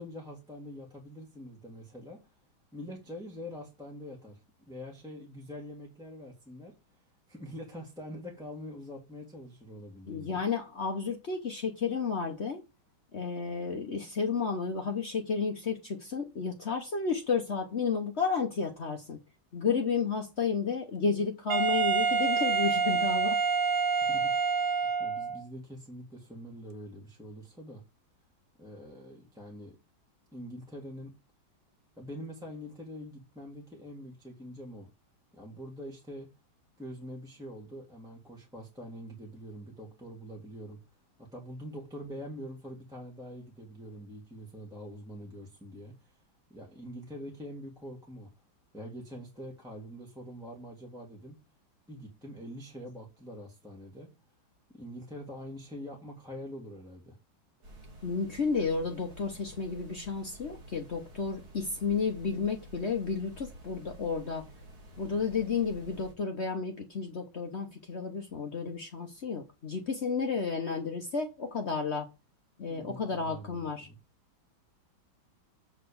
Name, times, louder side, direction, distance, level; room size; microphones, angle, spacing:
voice 1, 0.0-2.3 2.7-4.4 4.7-6.8 7.3-10.3 24.0-24.3 25.0-27.8 28.6-29.8 30.3-31.1 32.0-34.9 35.3-36.3 36.8-40.8 41.2-45.9 46.5-48.3 48.7-51.4 51.9-54.1 54.7-57.2 72.7-74.0, equal, ahead, 1.7 m, -44 dB
voice 2, 10.1-12.6 13.1-19.2 19.5-23.4 58.0-64.4 65.0-72.1 72.6-73.9, left 5 dB, 45° left, 0.9 m, -32 dB
Wind instrument woodwind instrument, 21.5-25.4, right 5 dB, 60° right, 0.9 m, -27 dB
sound 1, 57.6-66.1, right 1 dB, 85° right, 3.4 m, -51 dB
7.7 x 4.1 x 6.9 m
omnidirectional pair, 2.2 m